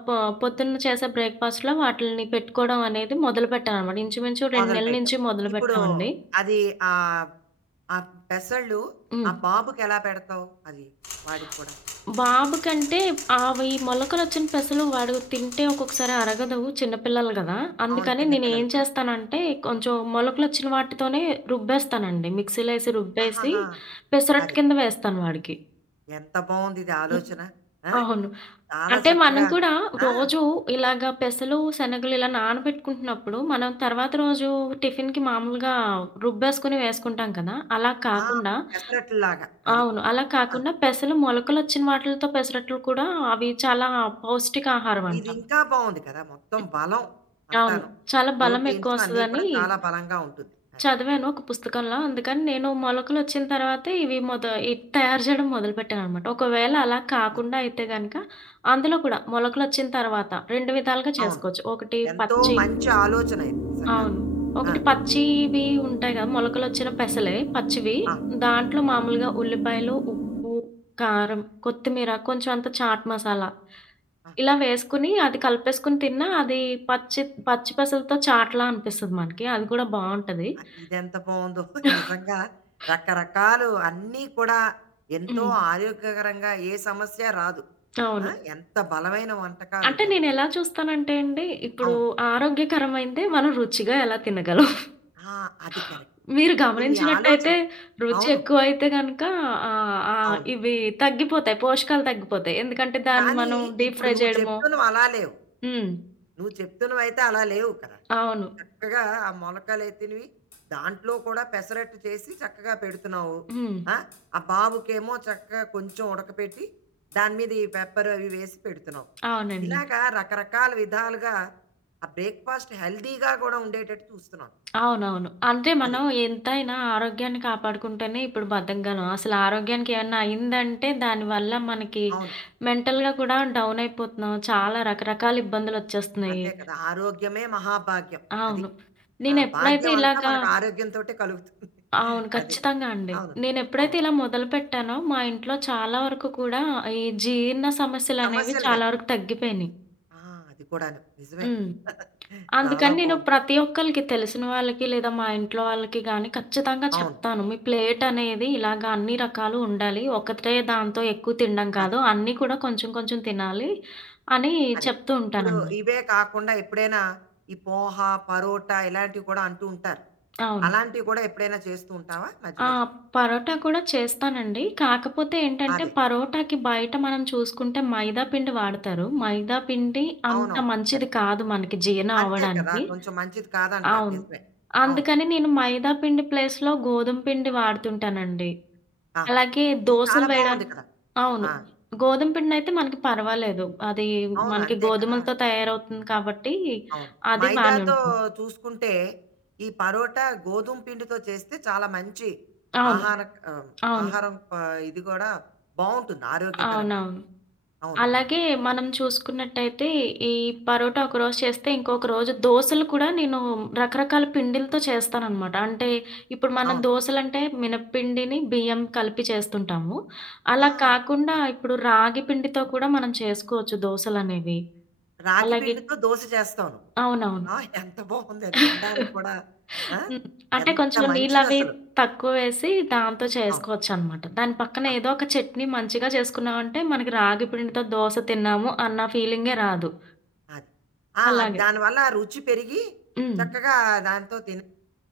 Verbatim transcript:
పొ పొద్దున్న చేసే బ్రేక్‌ఫాస్ట్‌లో వాటిల్ని పెట్టుకోవడం అనేది మొదలుపెట్టాననమాట. ఇంచుమించు రెండు నెలల మొదలుపెట్టావు. నుంచి ఇప్పుడు మొదలుపెట్టామండి. అది ఆహ్, ఆ పెసళ్ళు ఆ హ్మ్. బాబుకెలా పెడతావు? అది వాడికి కూడా? బాబుకంటే అవి మొలకలొచ్చిన పెసలు వాడు తింటే ఒక్కొక్కసారి అరగదు. చిన్న పిల్లలు గదా! అవును. అందుకని చిన్న నేనేం పిల్లలు కదా! చేస్తానంటే కొంచెం మొలకలొచ్చిన వాటితోనే రుబ్బేస్తానండి. మిక్సీలో ఏసి రుబ్బేసి ఆహాహా! పెసరట్టు అది. కింద వేస్తాను వాడికి. ఎంత బావుందిది హ్మ్. ఆలోచన. ఆ! అవును. చాలా అంటే మనం చక్కగా కూడా ఆ! రోజు ఇలాగ పెసలు, శనగలు ఇలా నానబెట్టుకుంటున్నప్పుడు, మనం తర్వాత రోజు టిఫిన్‌కి మామూలుగా రుబ్బేసుకొని వేసుకుంటాం కదా! అలా ఆ! కాకుండా పెసరట్టులాగా అది. అవును. అలా ఆ! కాకుండా పెసలు మొలకలొచ్చిన వాటిలతో పెసరట్లు కూడా అవి చాలా పౌష్టికాహారం అంట. ఇది ఇంకా బావుంది కదా! మొత్తం హ్మ్. బలం అవును. అంతాను. చాలా బలం ప్రోటీన్స్ అన్నీ కూడా ఎక్కువొస్తదని చాలా బలంగా ఉంటుంది. అది. చదివాను ఒక పుస్తకంలో. అందుకని నేను మొలకలొచ్చిన తర్వాతే ఇవి మొద ఇది తయారు చేయడం మొదలుపెట్టాననమాట. ఒకవేళ అలా ఆ! కాకుండా అయితే గనక అందులో కూడా మొలకలొచ్చిన తర్వాత రెండు విధాలుగా అవును. చేసుకోవచ్చు. ఒకటి ఎంతో పచ్చి మంచి ఆలోచన ఇది నిజంగాను. అవును. ఆ! ఒకటి పచ్చివి ఉంటాయి గదా! మొలకలొచ్చిన పెసలే పచ్చివి. ఆ! దాంట్లో మామూలుగా ఉల్లిపాయలు, ఉప్పు, కారం, కొత్తిమీర, కొంచెం అంత చాట్ మసాలా ఆ! ఇలా వేసుకొని అది కలిపేసుకొని తిన్నా అది పచ్చి పచ్చి పెసలతో చాట్‌లా అనిపిస్తది మనకి. అది కూడా బావుంటది. ఆ! ఇదెంత బావుందో నిజంగా రకరకాలు అన్నీ కూడా ఎంతో హ్మ్. ఆరోగ్యకరంగా ఏ సమస్య రాదు. ఆ! అవును. ఎంత బలమైన వంటకాలు అంటే ఇవన్నీ. నేనెలా చూస్తానంటే అండి, ఇప్పుడు అవును. ఆరోగ్యకరమైనదే మనం రుచిగా ఎలా తినగలం. ఆ! అది కరెక్ట్. మీరు ఇప్పుడు నీ ఆలోచన గమనించినట్టయితే రుచి అవును. ఎక్కువైతే గనక ఆహ్, ఆహ్, అవును. ఇవి తగ్గిపోతాయి. పోషకాలు తగ్గిపోతాయి. ఎందుకంటే దాన్ని కానీ మనం డీప్ ఇప్పుడు ఫ్రై నువ్వు చేయడమో చెప్తున్నవి అలా లేవు. హ్మ్. నువ్వు చెప్తున్నవయితే అలా లేవు కదా! అవును. చక్కగా ఆ మొలకలెత్తినవి దాంట్లో కూడా పెసరట్టు చేసి చక్కగా పెడుతున్నావు. హ్మ్. ఆ! ఆ బాబుకేమో చక్కగా కొంచెం ఉడకపెట్టి దాని మీద ఈ పెప్పర్ అవి వేసి పెడుతున్నావు. అవునండి. ఇలాగా రకరకాల విధాలుగా ఆ బ్రేక్‌ఫాస్ట్ హెల్తీగా కూడా ఉండేటట్టు చూస్తున్నావు. అవునవును. అంటే అది. మనం ఎంతైనా ఆరోగ్యాన్ని కాపాడుకుంటేనే ఇప్పుడు బతకగలం. అసలు ఆరోగ్యానికి ఏమన్నా అయిందంటే దానివల్ల మనకి అవును. మెంటల్‌గా కూడా డౌన్ అయిపోతున్నాం. చాలా రకరకాల ఇబ్బందులొచ్చేస్తున్నాయి. అంతే కదా! ఆరోగ్యమే మహాభాగ్యం. అది. అవును. ఆ నేనెప్పుడైతే భాగ్యం అంతా ఇలాగా మనకు ఆరోగ్యంతోటే కలుగుతుంది. అవును. అది. ఖచ్చితంగా అండి. అవును. నేనెప్పుడైతే అవును. ఇలా మొదలుపెట్టానో మా ఇంట్లో చాలా వరకు కూడా ఈ జీర్ణ సమస్యలనేవి సమస్యలు చాలా లేవు. వరకు తగ్గిపోయినియి. ఆ! అది కూడాను. నిజమే. హ్మ్. చాలా అందుకని నేను బావుంది. ప్రతి ఒక్కళ్ళకి తెలిసిన వాళ్ళకి లేదా మా ఇంట్లో వాళ్ళకి గాని ఖచ్చితంగా అవును. చెప్తాను. మీ ప్లేట్ అనేది ఇలాగ అన్ని రకాలు ఉండాలి. ఒకటే దాంతో ఎక్కువ తినడం అదే. కాదు. అన్నీ కూడా కొంచెం కొంచెం తినాలి అని అదే. చెప్తూ ఇప్పుడు ఉంటానండి. ఇవే కాకుండా ఎప్పుడైనా ఈ పోహ, పరోటా ఇలాంటివి కూడా అంటూ ఉంటారు. అవును. అలాంటివి కూడా ఎప్పుడైనా చేస్తూ ఉంటావా మధ్య ఆ! మధ్యలో? పరోటా కూడా చేస్తానండి. కాకపోతే ఏంటంటే, అదే. పరోటాకి బయట మనం చూసుకుంటే మైదా పిండి వాడతారు. మైదా పిండి అంత అవునవును. మంచిది కరెక్ట్. కాదు మనకి జీర్ణం అంతే కదా! అవ్వడానికి. కొంచెం మంచిది కాదంటారు. అవును. నిజమే. అవును. అందుకని నేను మైదా పిండి ప్లేస్‌లో గోధుమ పిండి వాడుతుంటానండి. ఆహా! అలాగే ఇది దోసలు చాలా బావుంది వేయడానికి కదా! అవును. ఆ! గోధుమ పిండయితే మనకి పర్వాలేదు. అది అవును. మనకి అంతే కదా! గోధుమలతో తయారవుతుంది కాబట్టి, అవును. అది బానే మైదాతో ఉంటుంది. చూసుకుంటే, ఈ పరోటా గోధుమ పిండితో చేస్తే చాలా మంచి అవును. ఆహార ఆహ్, అవును. ఆహారం ప ఇది కూడా బావుంటుంది ఆరోగ్యకరంగా. అవునవును. అవును. అలాగే మనం చూసుకున్నట్టయితే, ఈ పరోటా ఒకరోజు చేస్తే, ఇంకొక రోజు దోసలు కూడా నేను రకరకాల పిండిలతో చేస్తాననమాట. అంటే, ఇప్పుడు మనం అవును. దోసలంటే మినప్పిండిని, బియ్యం కలిపి చేస్తుంటాము. ఆ! అలా కాకుండా అది. ఇప్పుడు రాగి పిండితో కూడా మనం చేసుకోవచ్చు దోసలనేవి. రాగి అలాగే పిండితో దోస చేస్తావు నువ్వు. అవునవును. ఆ! ఎంత బావుంది అది వినడానికి కూడా. ఆ! హ్మ్. అంటే ఎంత కొంచెం నీళ్ళవి మంచిదసలు. తక్కువ వేసి దాంతో అవును. చేసుకోవచ్చనమాట. దాని పక్కన ఆ! ఏదో ఒక చట్నీ మంచిగా చేసుకున్నామంటే మనకి రాగి పిండితో దోస తిన్నాము అన్న ఫీలింగే రాదు. అది. ఆ! అది అలాగే. దానివల్ల రుచి పెరిగి హ్మ్. చక్కగా దాంతో తిని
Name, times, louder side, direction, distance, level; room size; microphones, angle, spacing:
voice 1, 0.0-6.1 9.1-9.3 11.3-11.5 12.1-25.6 27.9-28.5 28.9-38.9 39.7-45.2 47.5-47.8 48.1-49.7 50.8-62.6 63.9-64.2 64.5-70.2 70.4-70.6 71.0-73.8 74.4-80.8 81.8-82.1 82.8-82.9 85.3-85.6 88.0-88.3 89.8-94.9 95.7-96.0 96.3-97.7 98.0-104.6 105.6-106.0 108.1-108.5 113.5-113.8 119.2-119.8 124.7-136.5 138.3-138.7 139.2-140.5 141.9-149.7 151.4-151.7 152.5-165.7 170.4-170.7 172.6-182.9 183.8-184.2 184.7-188.5 189.3-190.6 191.2-191.5 191.9-197.9 202.7-203.0 203.8-204.1 206.6-207.2 208.0-224.6 225.4-225.7 227.0-227.5 228.5-229.1 229.7-230.2 230.5-231.7 232.0-239.9 241.2-241.6 243.2-243.5, equal, 5° left, 0.4 m, -24 dB
voice 2, 4.5-5.0 5.5-6.0 6.3-7.3 7.9-8.0 8.3-8.9 9.2-10.9 11.2-11.7 17.9-18.6 23.2-23.8 24.4-24.5 26.1-27.5 27.8-28.0 28.7-29.0 29.3-29.5 30.0-30.3 38.1-38.4 38.7-39.8 40.5-40.6 45.1-47.1 47.5-47.9 48.4-50.5 57.3-57.4 61.2-61.4 62.0-63.5 63.8-64.1 64.6-64.8 68.1-68.2 68.6-68.7 74.2-74.3 80.8-82.5 82.9-84.7 85.1-87.6 88.2-90.1 91.8-92.0 95.2-96.0 96.8-97.5 98.1-98.4 100.2-100.5 103.2-105.4 106.4-108.0 108.8-110.3 110.7-113.4 113.9-114.0 114.3-116.7 117.1-119.1 119.6-121.5 122.0-124.5 125.8-126.0 132.1-132.3 136.3-138.2 138.5-138.6 139.3-141.4 142.0-142.6 143.1-143.3 143.8-143.9 148.2-148.8 150.1-151.5 152.3-153.2 156.9-157.2 161.8-161.9 164.7-164.9 165.4-167.2 167.7-170.0 170.6-172.7 175.7-175.9 180.3-180.6 182.1-184.2 184.8-185.0 189.1-189.3 189.9-190.8 191.4-191.6 194.4-195.3 196.9-197.1 197.4-199.1 199.6-202.4 202.8-205.4 205.8-207.0 207.8-208.0 216.6-216.8 220.6-220.9 225.2-226.8 227.5-229.4 229.9-230.1 230.6-231.7 233.5-233.6 240.5-240.6 241.1-242.9 243.4-244.6, right 7 dB, 85° right, 0.5 m, -26 dB
sound 1, 11.0-16.5, left 4 dB, 50° left, 5.7 m, -37 dB
sound 2, 62.3-70.4, right 2 dB, 30° left, 1.1 m, -28 dB
sound 3, 110.5-110.7 111.1-111.3 111.7-111.9 112.3-112.5 112.9-113.1 113.5-113.7 114.1-114.3 114.7-114.9 115.3-115.5 115.9-116.1 116.5-116.7 117.1-117.3 117.7-117.9 118.3-118.5 118.9-119.1 119.5-119.7, left 3 dB, 80° left, 5.6 m, -52 dB
21.5 x 7.9 x 3.1 m
head